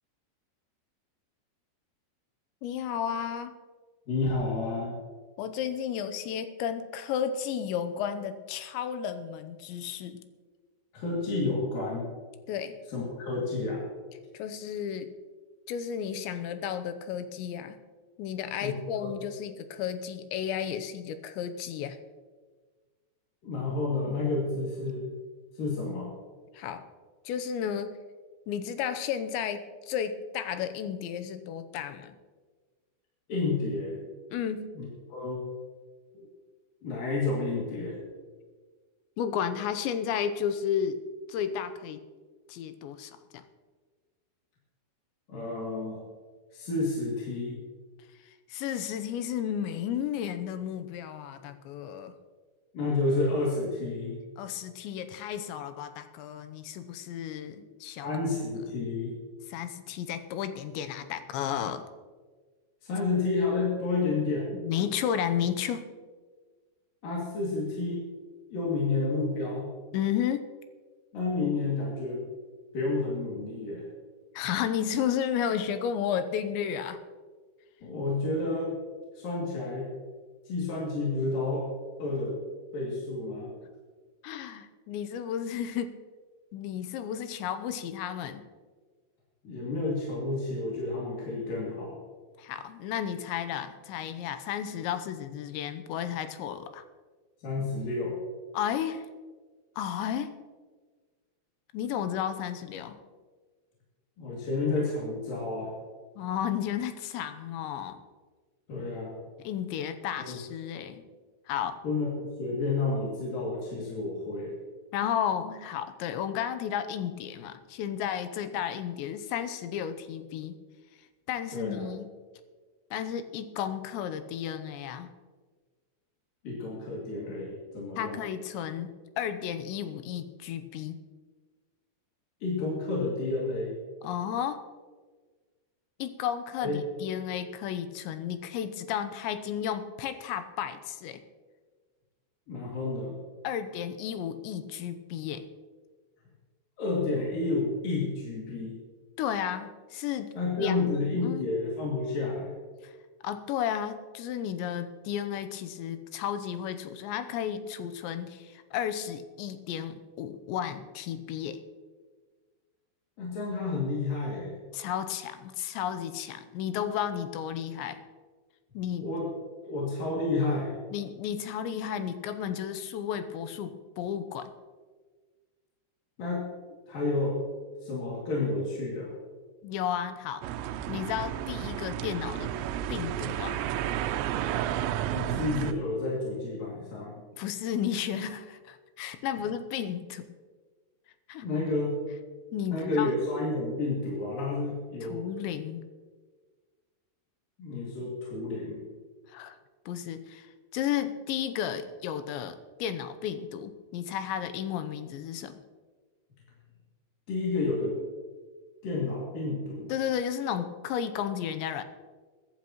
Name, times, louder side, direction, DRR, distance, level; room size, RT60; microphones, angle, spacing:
voice 1, 2.6-3.5 5.4-10.2 12.5-12.8 14.3-15.1 15.7-17.8 18.2-22.0 26.5-26.9 27.3-28.0 28.5-32.2 34.3-34.8 39.2-41.0 41.3-42.0 42.5-43.4 48.2-52.1 54.4-58.1 59.5-61.9 64.5-65.9 69.9-70.5 74.3-77.0 84.2-86.0 86.5-88.4 92.4-96.8 98.5-99.1 99.8-100.4 101.7-103.0 106.2-108.0 109.4-111.0 111.5-111.8 114.9-120.6 121.3-122.1 122.9-125.1 128.0-131.0 134.0-134.6 136.0-141.2 143.4-145.5 149.2-150.3 150.6-151.0 151.2-151.5 152.8-152.9 153.2-161.6 164.7-168.0 168.7-169.1 170.9-174.5 179.6-180.5 180.9-182.5 182.9-183.6 187.4-190.3 191.3-191.4 192.5-193.1 195.0-195.9 199.3-199.6 199.9-205.5 209.9-211.8, left 9 dB, 90° left, 10 dB, 3.1 m, -33 dB
voice 2, 4.1-5.0 10.9-12.1 12.9-13.8 18.6-19.1 23.4-25.0 25.6-26.1 33.3-34.0 34.8-35.4 36.1-36.3 36.8-38.0 45.3-46.0 46.5-47.6 52.7-54.2 58.0-59.2 62.8-64.5 67.0-68.1 68.5-69.7 71.1-72.2 72.7-73.9 77.8-78.7 79.2-79.9 80.5-81.7 82.0-82.3 82.7-83.5 89.4-92.0 97.4-98.2 104.2-105.7 108.7-109.2 110.2-110.4 111.8-114.5 121.5-121.8 126.4-128.2 132.4-133.7 136.6-136.8 142.5-143.2 146.8-148.8 150.3-152.5 163.2-164.6 169.0-169.3 169.7-170.8 176.2-176.5 176.9-177.4 177.8-179.1 185.1-187.1 191.4-192.0 192.7-195.3 197.6-198.9 207.3-208.0 208.8-209.9, left 3 dB, 55° left, -5 dB, 3.9 m, -30 dB
sound 1, 180.4-185.7, right 11 dB, 85° right, 2.9 m, -32 dB
22.0 x 12.0 x 3.0 m, 1.5 s
omnidirectional pair, 5.0 m